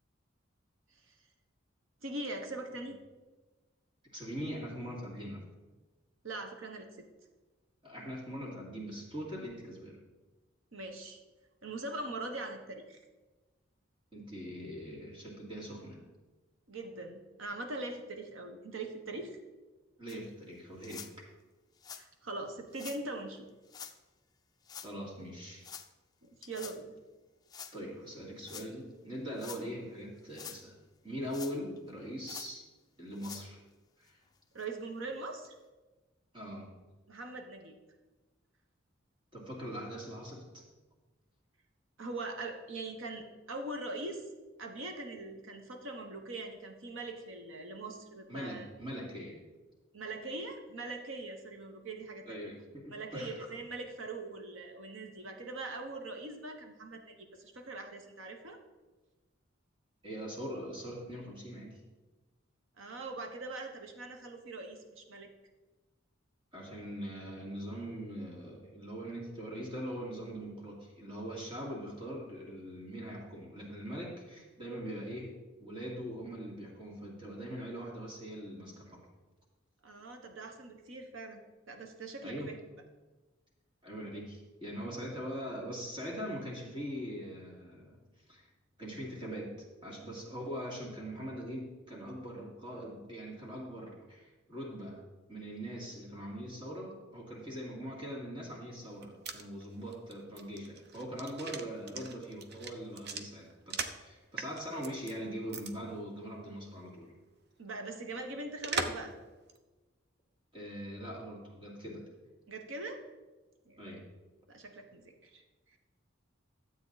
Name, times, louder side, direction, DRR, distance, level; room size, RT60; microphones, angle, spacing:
voice 1, 2.0-3.0 6.2-7.1 10.7-11.2 11.6-13.0 16.7-19.4 21.9-23.5 26.2-26.9 34.5-35.5 37.1-37.8 42.0-44.2 44.6-48.7 49.9-52.4 52.9-58.6 62.8-65.3 79.8-82.6 107.6-109.1 112.5-113.0 113.7-113.8 114.5-115.4 115.7-115.8, right 2 dB, 80° right, 5 dB, 1.1 m, -42 dB
voice 2, 4.1-5.4 7.8-10.0 14.1-16.0 20.0-21.0 24.8-25.6 27.7-32.6 33.0-33.6 34.0-34.2 36.3-36.7 39.3-40.5 48.3-49.4 52.3-53.3 60.0-61.8 66.5-79.1 82.2-82.5 83.8-88.0 88.3-88.5 88.8-95.0 95.3-107.1 110.5-112.1 113.8-114.1, equal, 25° right, -3 dB, 2.6 m, -42 dB
sound 1, 20.1-20.2 20.8-21.1 21.8-22.0 22.7-23.0 23.7-23.9 24.7-24.9 25.6-25.9 26.4-26.8 27.5-27.7 28.4-28.7 29.3-29.6 30.2-30.6 31.3-31.8 32.2-32.5 33.1-33.5 34.1-34.2 34.6-34.7 35.5-35.6, left 7 dB, 20° left, 0.6 m, -46 dB
sound 2, 98.8-104.1 104.4-105.1 105.5-105.7 106.0-106.1 108.6-109.1 109.5-109.6, right 4 dB, 55° right, 0.7 m, -39 dB
12.5 x 8.0 x 4.0 m, 1.2 s
head